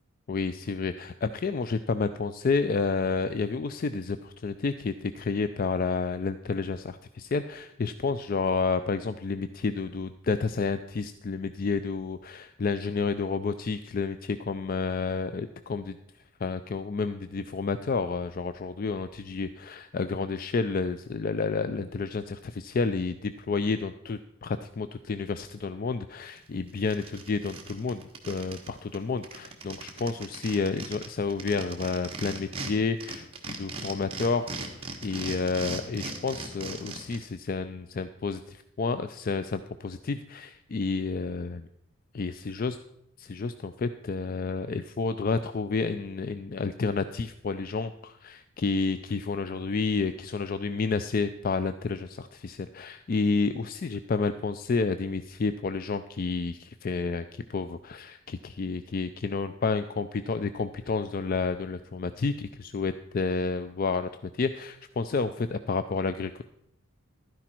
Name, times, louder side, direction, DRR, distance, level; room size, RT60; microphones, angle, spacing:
voice 1, 0.3-16.0 16.4-41.7 42.1-42.8 43.2-66.4, left 4 dB, 40° left, 11 dB, 0.4 m, -30 dB
sound 1, 26.4-26.5 26.8-28.7 28.9-29.0 29.2-32.7 33.0-37.2, right 3 dB, 25° right, 1.5 m, -38 dB
12.0 x 10.0 x 4.4 m, 0.75 s
head